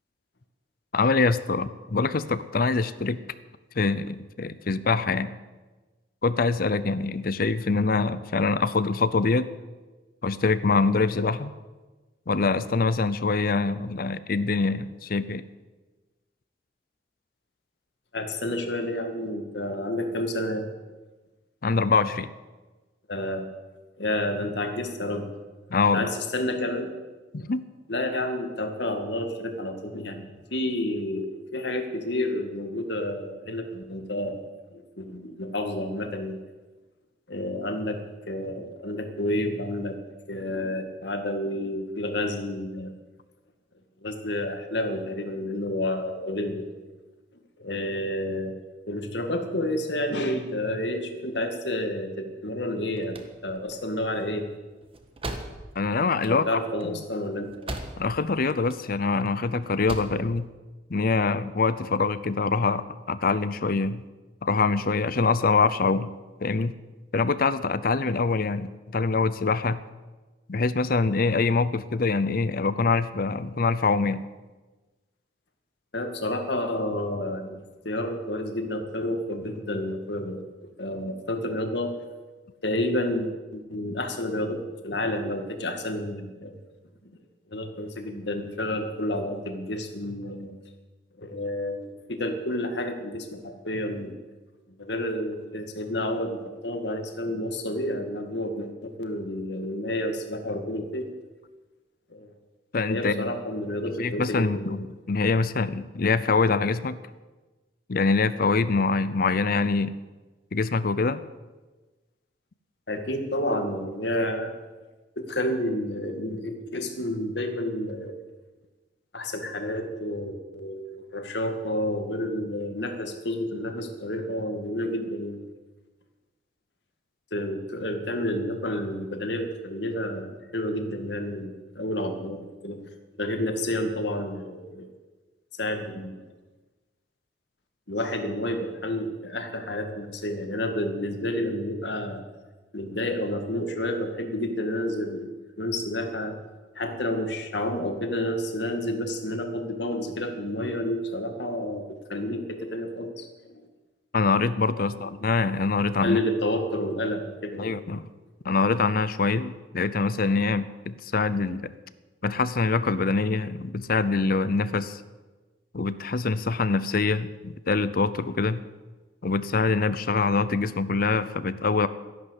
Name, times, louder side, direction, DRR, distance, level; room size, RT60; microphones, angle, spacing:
voice 1, 0.9-3.2 3.8-5.3 6.2-9.5 10.2-11.5 12.3-15.4 21.6-22.3 25.7-26.1 27.3-27.6 55.8-56.4 58.0-60.5 60.9-64.0 64.4-66.1 66.4-66.7 67.1-69.8 70.5-74.2 102.7-103.3 104.0-107.0 107.9-109.9 110.5-111.2 154.1-156.2 157.6-158.0 158.4-161.7 162.2-165.0 165.7-168.6 169.2-171.9, left 4 dB, 55° left, 15 dB, 0.6 m, -24 dB
voice 2, 18.1-20.7 23.1-23.5 24.0-25.3 25.9-26.9 27.4-27.6 27.9-34.4 34.7-36.4 37.3-38.0 38.3-40.0 40.3-42.9 44.0-46.7 47.6-48.6 48.9-54.5 56.2-57.7 75.9-82.0 82.6-86.5 87.0-87.2 87.5-90.5 91.2-94.2 94.7-101.1 102.1-102.3 102.9-104.8 112.9-114.6 115.2-118.1 119.1-125.4 127.3-132.8 133.2-134.9 135.5-136.1 137.9-142.2 142.7-145.3 145.6-146.4 146.8-153.7 154.8-154.9 156.0-157.7, left 1 dB, 75° left, 6 dB, 2.1 m, -30 dB
sound 1, 52.7-58.3 58.6-59.3 59.7-60.3, right 1 dB, 30° right, 1.5 m, -39 dB
14.0 x 11.5 x 8.1 m, 1.2 s
head